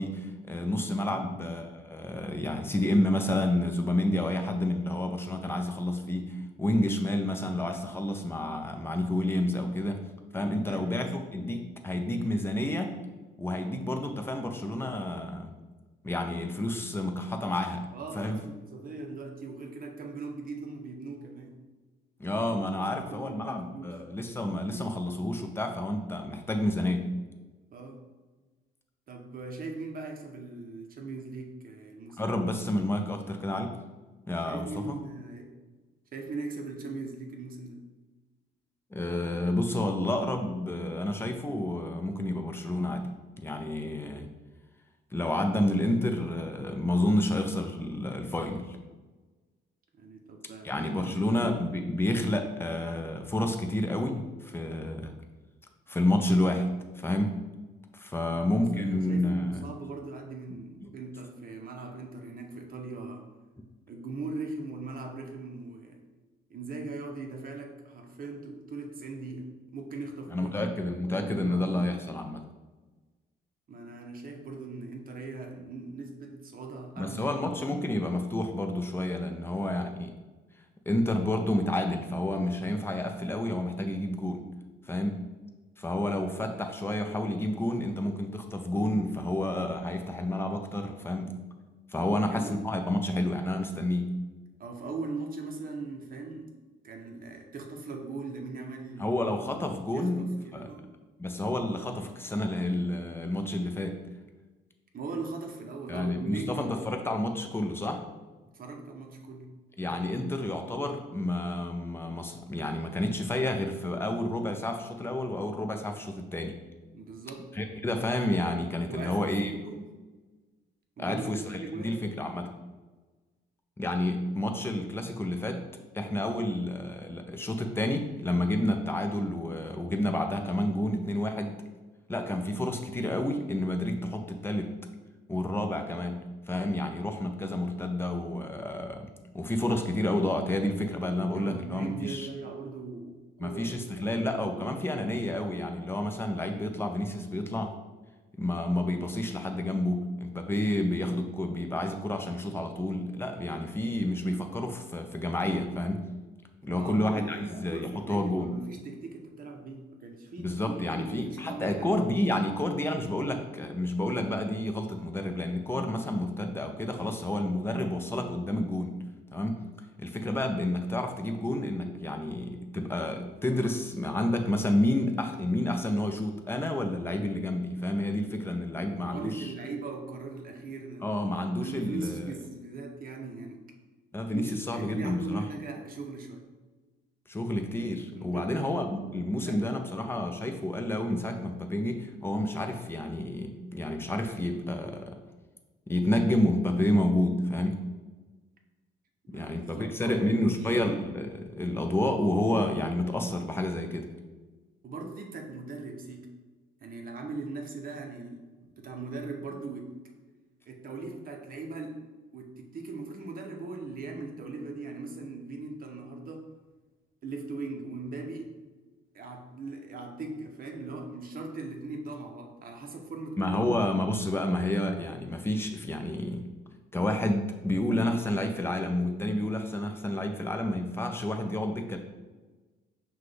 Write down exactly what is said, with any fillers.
آه، نص ملعب آه، يعني سي دي ام مثلا زوباميندي او اي حد من اللي هو برشلونه كان عايز يخلص فيه، وينج شمال مثلا لو عايز تخلص مع مع نيكو ويليامز او كده، فاهم؟ انت لو بعته اديك هيديك ميزانيه، وهيديك برضه، انت فاهم برشلونه يعني الفلوس مكحطه معاها، اه فاهم؟ اقتصاديا دلوقتي، وغير كده الكامب نو الجديد اللي هم بيبنوه كمان. اه ما انا عارف، هو ما الملعب كملوش. آه، لسه ما لسه ما خلصوهوش وبتاع، فهو انت محتاج ميزانيه. اه. طب شايف مين بقى هيكسب الشامبيونز ليج الموسم ده؟ قرب بس من المايك اكتر كده علي يا شايف مصطفى. مين شايف مين هيكسب الشامبيونز ليج الموسم ده؟ آه، بص هو الأقرب آه، أنا شايفه آه، ممكن يبقى برشلونة عادي يعني. آه، لو عدى من الإنتر آه، ما أظنش هيخسر ال- الفاينل. يعني طب يعني مين برشلونة برشلونة؟ بي- بيخلق آه، فرص كتير قوي في في الماتش الواحد، فاهم؟ بس انا فممكن شايف انه آه، صعب برضه يعدي من انتر في ملعب انتر هناك في ايطاليا. الجمهور رخم والملعب رخم، وانزاجي هيقعد يدافع لك حرفيا ط- طول تسعين دقيقة، ممكن يخطف أنا جون. متأكد متأكد إن ده اللي هيحصل عامة. ما انا انا شايف برضه ان انتر هي نسبة صعودها بس اعلى. هو الماتش ممكن يبقى مفتوح برضو شوية، لأن هو يعني انتر برضه متعادل، فهو مش هينفع يقفل قوي، هو محتاج يجيب جون، فاهم؟ فهو لو فتح شويه وحاول يجيب جون، انت ممكن تخطف جون، فهو هيفتح الملعب اكتر، فاهم؟ فهو انا حاسس ان هو يعني هيبقى ماتش حلو يعني، انا مستنيه. اه في اول ماتش مثلا فاهم، كان آه، تخطف لك جول لامين يامال، هو لو خطف جون يخطف ف... كده اه. بس هو اللي خطفك السنه اللي ال- الماتش اللي فات. ما هو اللي خطف في الاول اه يعني مصطفى انت ونجم. اتفرجت على الماتش كله صح؟ اتفرجت على الماتش كله. يعني انتر يعتبر ما, ما ما يعني ما كانتش فايقه غير في اول ربع ساعه في الشوط الاول، واول ربع ساعه في الشوط الثاني. بالظبط. غير كده فاهم يعني، كانت اللي هو وعرفوا ايه، يستغلوه. عرفوا وعرفوا يستغلوا يستغلوه دي يعني. الفكره عامه. يعني ماتش الكلاسيكو اللي فات احنا اول آه، الشوط الثاني لما جبنا التعادل و- وجبنا بعدها كمان جون اتنين واحد، لا كان في فرص كتير قوي ان مدريد تحط الثالث والرابع كمان، فاهم؟ يعني رحنا بكذا مرتده و... آه، وفي فرص كتير قوي ضاعت، هي دي الفكره بقى اللي انا بقول لك، اللي هو ابراهيم دياز مفيش ضيع برضه مفيش كورة. استغلال، لا وكمان في انانيه قوي، يعني اللي هو مثلا لعيب بيطلع فينيسيوس بيطلع ما ما بيبصيش لحد جنبه، امبابي بياخد الكو بيبقى عايز الكوره عشان يشوط على طول، لا يعني في مش بيفكروا في في جماعيه، فاهم؟ اللي هو اه كل واحد كله عايز كله في يحط هو دماغه، الجون. مفيش تكتيك انت بتلعب بيه، ما كانش فيه بالظبط، يعني كورة في حتى تشوط. الكور دي، يعني الكور دي انا مش بقول لك مش بقول لك بقى دي غلطه مدرب، لان الكور مثلا مرتده او كده خلاص هو المدرب وصلك قدام الجون، تمام. الفكره بقى بانك تعرف تجيب جون، انك يعني تبقى تدرس عندك مثلا مين أح مين احسن ان هو يشوط، انا ولا اللعيب اللي جنبي، فاهم؟ هي دي الفكره، ان اللعيب ما قرة عندوش اللعيبة والقرار الأخير. اه ما عندوش ال فينيسيوس بز- بالذات يعني يعني آه، فينيسيوس صعب الحتة دي جدا عنده بصراحه، محتاجة شغل شوية. شغل كتير. وبعدين هو الموسم ده انا بصراحه شايفه قل قوي من ساعه ما مبابي جه، هو مش عارف يعني يعني مش عارف يبقى يتنجم ومبابي موجود، فاهم؟ ما يعني مبابي بالظبط سارق اه منه شويه ودي. ال- الاضواء، وهو يعني متاثر بحاجه زي كده. وبرضه دي بتاعت مدرب سيكا، يعني العامل النفسي ده يعني بتاع مدرب برضه، والت- التوليفة بتاعت لعيبة والتكتيك، المفروض المدرب هو اللي يعمل التوليفة دي. يعني مثلا فيني انت النهاردة ليفت وينج، ومبابي على على الدكة، فاهم؟ اللي هو مش شرط الاتنين يبدأوا مع بعض، على حسب فورمة ما كل واحد. هو ما بص بقى، ما هي يعني ما فيش في يعني كواحد بيقول انا احسن لعيب في العالم، والتاني بيقول احسن احسن لعيب في العالم، ما ينفعش واحد يقعد دكه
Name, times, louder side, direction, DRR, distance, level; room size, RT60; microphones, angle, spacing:
voice 1, 0.0-10.0 10.3-11.1 11.3-13.0 13.4-15.5 16.0-17.8 18.1-18.4 22.2-27.1 32.2-33.7 34.3-34.9 38.9-43.0 43.4-44.3 45.1-48.8 50.6-55.1 55.9-56.7 57.0-57.4 57.9-59.7 60.8-60.9 70.3-72.4 77.0-80.1 80.9-84.4 84.9-85.2 85.8-91.3 91.9-94.1 99.0-100.2 100.5-100.7 101.2-104.0 105.9-108.0 109.8-116.6 117.5-119.5 121.0-122.5 123.8-125.6 125.9-131.5 132.1-134.7 135.3-139.1 139.3-142.3 143.4-147.7 148.4-156.1 156.6-158.5 160.4-169.0 169.3-169.6 170.0-179.5 181.0-182.3 184.1-185.5 187.3-195.2 195.9-197.8 199.3-204.1 223.4-226.5 226.9-232.0, left 1 dB, 10° left, 4 dB, 0.5 m, -30 dB
voice 2, 1.0-1.3 10.5-11.1 17.9-21.6 22.9-23.9 27.7-28.0 29.1-32.4 34.5-35.5 36.1-37.9 49.9-51.5 58.2-63.2 63.9-66.0 66.5-70.8 71.0-71.8 73.7-77.9 92.0-92.6 94.6-96.5 96.8-99.1 99.9-100.9 104.9-106.7 108.5-109.5 116.9-117.5 118.9-119.9 121.0-122.0 141.1-144.8 156.6-161.9 178.8-181.1 181.6-183.7 184.3-186.5 188.1-188.8 189.4-189.9 199.3-200.9 204.8-206.3 206.8-209.9 210.7-212.0 212.3-216.5 217.2-218.5 219.1-223.6, right 3 dB, 45° right, 3 dB, 0.7 m, -40 dB
5.8 x 2.3 x 3.3 m, 1.2 s
cardioid pair, 90°, 20 cm